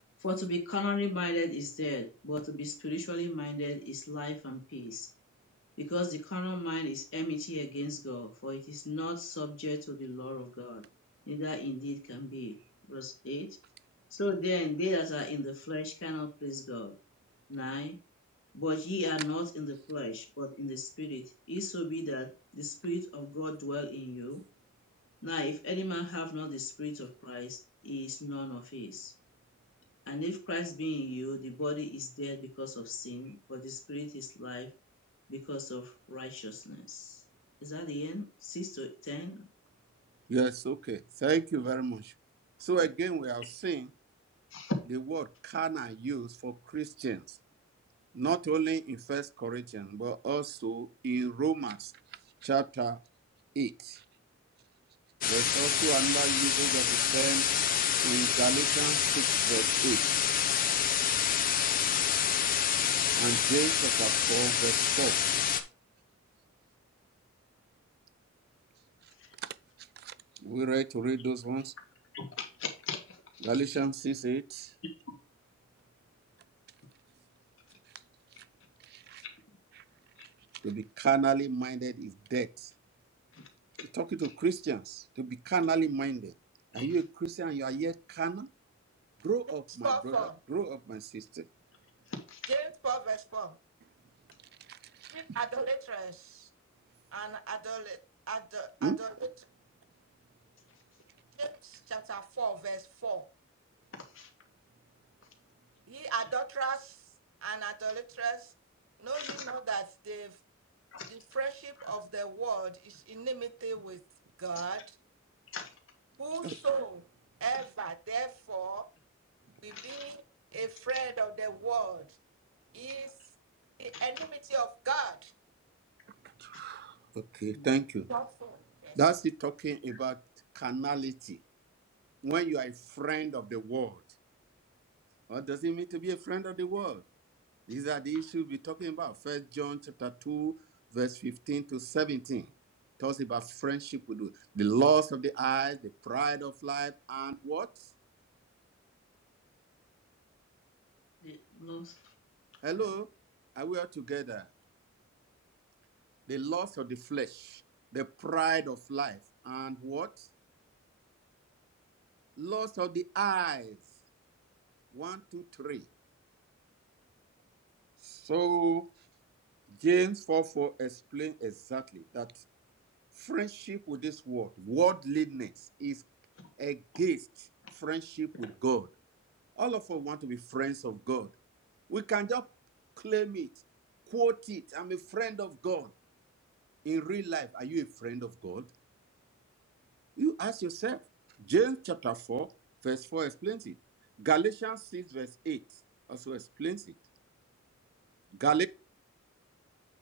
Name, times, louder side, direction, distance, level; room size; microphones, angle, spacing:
voice 1, 0.2-5.1 5.8-10.8 11.3-12.6 12.9-13.6 14.1-16.9 17.5-18.0 18.5-24.4 25.2-29.1 30.1-34.7 35.3-37.2 37.6-39.4 42.8-42.9 44.5-44.7 72.1-73.5 83.3-83.4 86.8-86.9 92.3-92.4 104.2-104.3 109.1-109.3 110.9-111.1 115.5-115.7 116.5-116.6 119.7-120.0 127.5-127.7 151.2-151.9 152.7-152.8, left 1 dB, 70° left, 1.8 m, -36 dB
voice 2, 40.3-42.1 42.6-43.9 44.9-47.4 48.1-51.9 52.4-53.0 53.6-54.0 55.3-57.5 58.0-60.2 63.2-65.2 69.4-69.5 70.0-70.1 70.4-71.7 73.4-74.7 78.9-79.2 79.7-79.8 80.6-82.7 83.9-86.3 86.7-88.5 89.2-91.5 94.7-95.4 98.8-99.0 116.4-116.6 126.4-128.1 129.0-130.2 130.6-131.4 132.2-134.0 135.3-137.0 137.7-140.5 140.9-142.5 143.0-147.7 152.6-153.1 153.6-154.5 156.3-157.6 157.9-159.2 159.4-160.3 162.4-163.8 164.9-165.8 168.0-168.8 169.8-172.3 173.2-175.5 175.8-176.0 176.6-177.3 177.8-178.9 179.6-181.3 181.9-182.4 183.0-183.5 184.1-185.9 186.8-188.7 190.2-191.0 191.4-192.5 192.8-193.7 194.2-195.6 196.1-196.9 198.4-198.7, right 6 dB, 50° right, 0.3 m, -32 dB
sound 1, 55.2-65.6, left 8 dB, 45° left, 0.8 m, -27 dB
voice 3, 89.8-90.4 92.5-93.6 95.1-96.5 97.1-98.0 98.3-99.3 101.4-103.2 105.9-107.0 107.4-108.5 109.0-110.3 111.1-114.0 114.4-114.8 116.2-117.0 117.4-118.8 119.6-120.2 120.5-122.1 122.7-123.1 123.8-125.3 128.1-129.0, right 5 dB, 80° right, 0.9 m, -35 dB
8.4 x 3.8 x 4.9 m
head